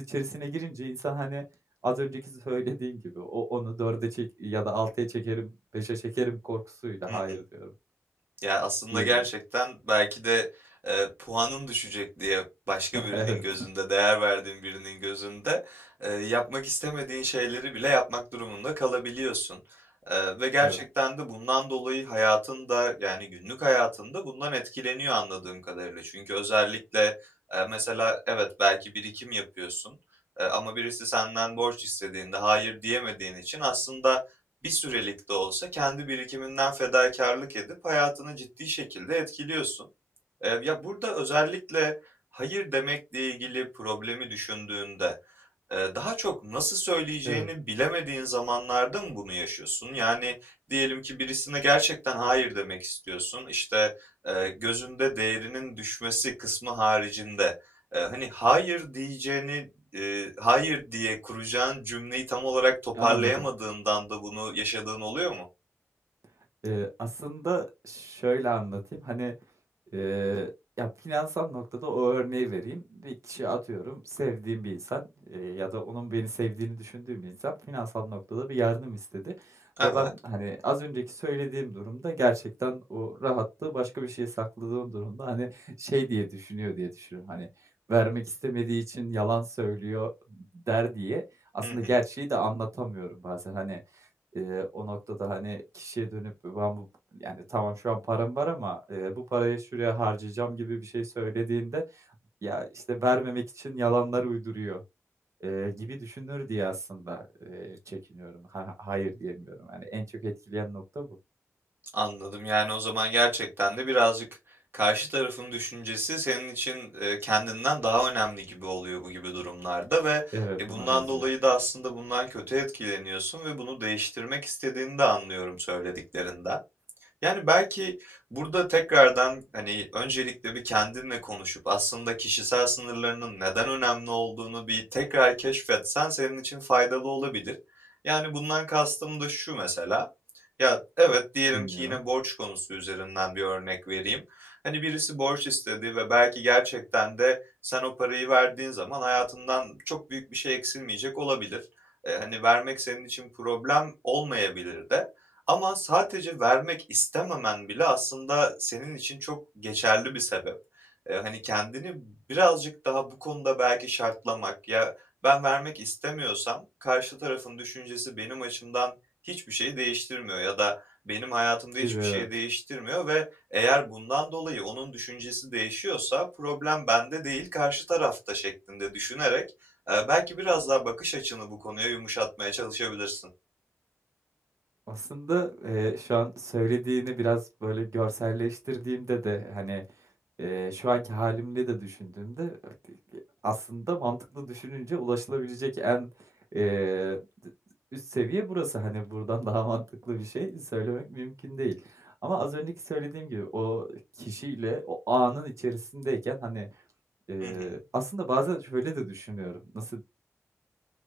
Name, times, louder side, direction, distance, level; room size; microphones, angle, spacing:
voice 1, 0.0-1.4 1.8-7.7 8.9-9.1 12.9-13.4 20.6-20.8 47.2-47.5 63.0-63.3 66.6-69.3 69.9-70.5 70.8-87.5 87.9-90.1 90.5-91.2 91.5-93.8 94.3-96.9 97.2-102.0 102.4-104.8 105.4-111.1 120.3-121.2 141.5-142.0 171.8-172.4 184.9-189.8 190.4-192.7 193.1-196.1 196.5-197.2 197.9-203.9 204.2-206.7 207.3-210.0, right 2 dB, 65° right, 1.1 m, -31 dB
voice 2, 8.4-10.5 10.8-27.1 27.5-30.0 30.4-34.2 34.6-39.9 40.4-41.9 42.3-45.1 45.7-57.5 57.9-59.7 59.9-65.4 79.8-80.1 91.6-91.9 111.9-114.3 114.7-126.6 127.2-140.1 140.6-147.4 147.6-151.6 152.0-155.1 155.5-160.5 160.8-164.9 165.2-168.9 169.2-173.2 173.5-179.4 179.9-183.2 207.4-207.8, right 1 dB, 40° right, 1.7 m, -28 dB
3.1 x 3.0 x 2.5 m
wide cardioid pair, 75°, 5 cm